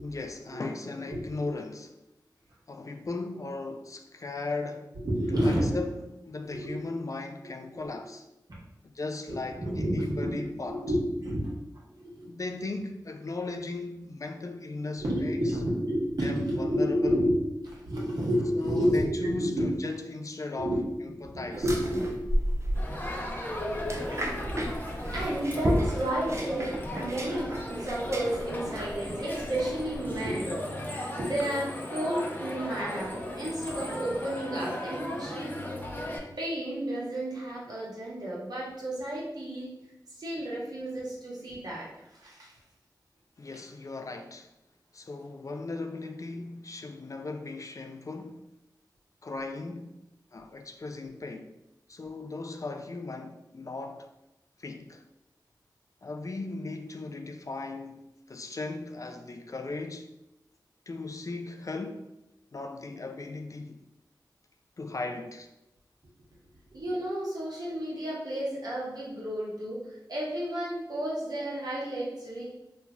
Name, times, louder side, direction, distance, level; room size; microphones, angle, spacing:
voice 1, 0.0-2.0 2.7-4.9 5.3-8.3 8.8-10.9 12.2-15.5 16.2-17.2 18.6-20.8 21.0-21.6 43.4-44.5 44.9-48.5 49.2-50.0 50.3-51.5 51.9-54.1 54.6-55.0 56.0-60.1 60.9-62.1 62.5-63.8 64.8-65.5, left 3 dB, 50° left, 0.3 m, -37 dB
voice 2, 5.0-5.7 6.5-6.8 7.7-7.9 9.3-10.3 10.7-11.4 11.9-12.3 15.0-17.3 17.8-19.7 20.6-20.9 21.2-22.2 25.1-26.7 27.0-35.6 36.4-39.7 40.2-41.9 42.2-42.5 66.7-69.8 70.1-72.4, equal, 65° right, 1.2 m, -31 dB
sound 1, 21.5-30.2, equal, 40° right, 0.6 m, -33 dB
Crowd, 22.7-36.2, left 1 dB, 25° left, 0.7 m, -37 dB
3.0 x 2.3 x 3.7 m
wide cardioid pair, 55°, 7 cm